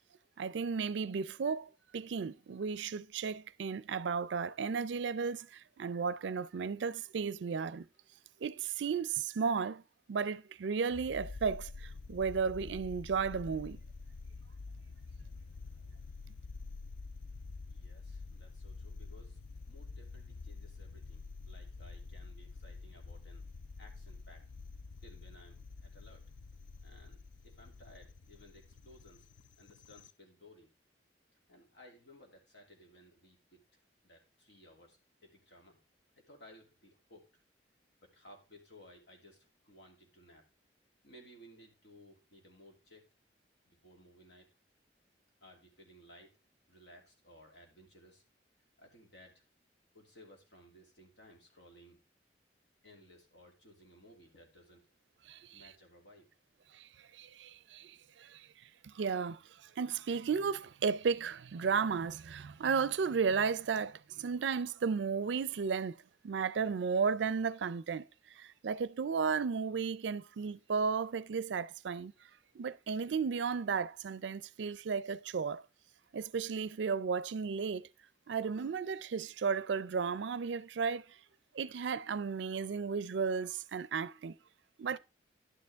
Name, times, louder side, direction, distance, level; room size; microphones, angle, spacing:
voice 1, 0.4-7.9 8.4-9.8 10.1-13.8 55.3-55.6 56.7-58.5 58.8-59.4 59.8-68.1 68.3-72.1 72.5-75.6 76.1-77.9 78.3-81.2 81.5-84.4 84.8-85.0, right 5 dB, 75° right, 0.4 m, -34 dB
sound 1, 10.9-30.1, left 3 dB, 90° left, 0.4 m, -48 dB
voice 2, 17.7-23.5 23.8-24.5 25.0-26.2 26.8-27.2 27.4-29.3 29.6-30.7 31.5-35.8 36.1-37.3 38.0-40.4 41.0-43.0 43.7-44.5 45.4-46.3 46.7-48.2 48.8-49.4 49.9-52.0 52.8-54.9 55.4-56.3, equal, 70° left, 2.8 m, -59 dB
11.0 x 6.8 x 3.5 m
head